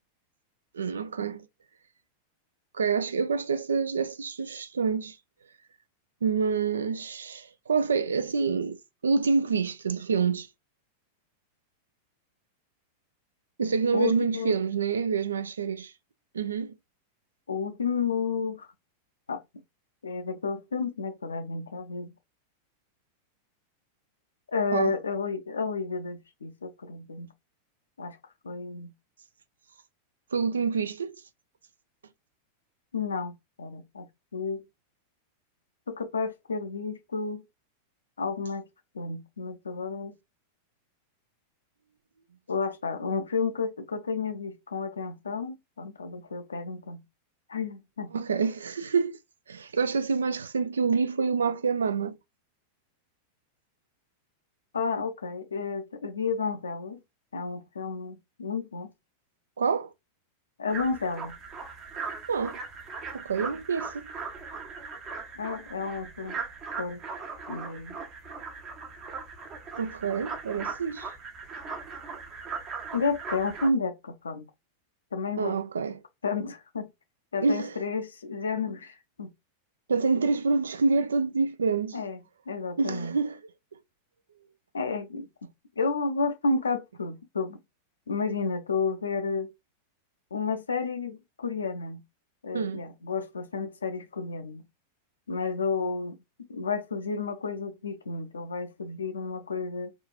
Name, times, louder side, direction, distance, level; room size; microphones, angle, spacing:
voice 1, 0.7-1.5 2.7-5.2 6.2-10.5 13.6-15.9 16.3-16.7 24.7-24.9 30.3-31.2 48.1-49.2 49.5-52.2 59.6-59.9 62.3-62.6 63.1-64.1 69.7-71.1 75.3-76.0 77.4-77.8 79.9-82.0 82.8-83.4 92.5-92.8, right 5 dB, 70° right, 0.3 m, -27 dB
voice 2, 13.9-14.5 17.5-18.7 19.3-19.4 20.0-22.1 24.5-27.3 28.0-28.2 28.4-28.9 32.9-34.1 34.3-34.6 35.9-37.4 38.2-38.6 38.9-40.1 42.5-47.0 47.5-48.1 54.7-57.0 57.3-58.9 60.6-61.3 65.3-66.4 66.8-67.0 67.5-68.0 72.9-74.5 75.1-75.6 76.2-76.9 77.3-79.3 81.9-82.2 82.5-83.1 84.7-85.3 85.8-87.6 88.1-89.5 90.3-92.0 92.4-94.6 95.3-96.2 96.5-99.9, left 4 dB, 70° left, 0.5 m, -31 dB
sound 1, 60.7-73.7, right 5 dB, 30° right, 0.7 m, -39 dB
3.7 x 2.4 x 2.4 m
figure-of-eight pair, 90°, 0 cm